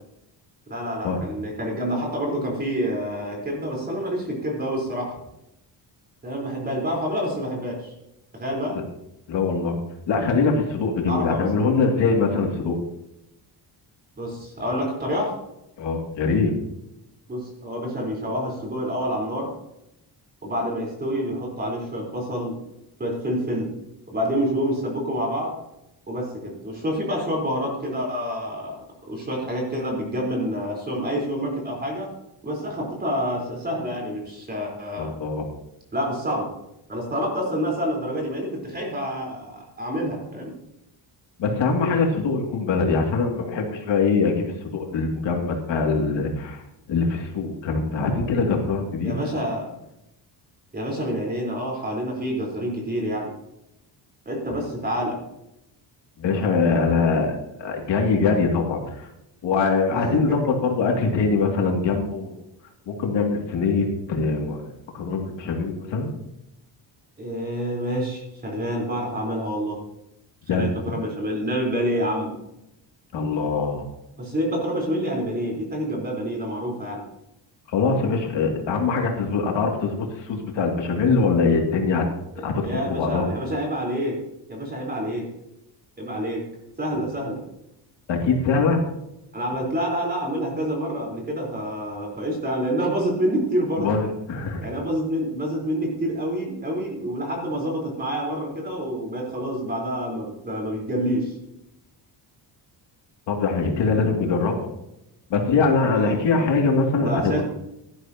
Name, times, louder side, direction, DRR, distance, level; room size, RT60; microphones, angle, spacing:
voice 1, 0.7-5.2 6.2-7.9 8.3-8.8 11.1-11.7 14.2-15.3 17.3-19.5 20.4-22.6 23.0-23.7 24.1-25.5 26.1-28.8 29.1-32.1 32.4-35.1 35.9-36.5 36.9-40.5 49.0-49.7 50.7-53.3 54.3-55.2 59.9-60.0 67.2-69.8 70.5-72.3 74.2-77.0 82.4-84.2 84.5-85.3 86.0-86.4 86.8-87.4 89.3-93.9 94.6-101.3 105.9-106.6 107.0-107.4, equal, 20° right, -1 dB, 4.4 m, -27 dB
voice 2, 9.3-9.8 10.1-12.8 15.8-16.5 35.0-35.4 41.4-46.6 46.9-49.1 54.5-54.6 56.2-59.1 59.4-62.4 62.9-66.1 70.5-70.6 73.1-73.8 77.7-82.0 82.4-83.3 88.1-88.8 93.8-94.7 103.3-104.7 105.3-107.4, left 4 dB, 75° left, 1 dB, 2.8 m, -23 dB
17.0 x 12.0 x 3.0 m, 0.85 s
cardioid pair, 170°, 44 cm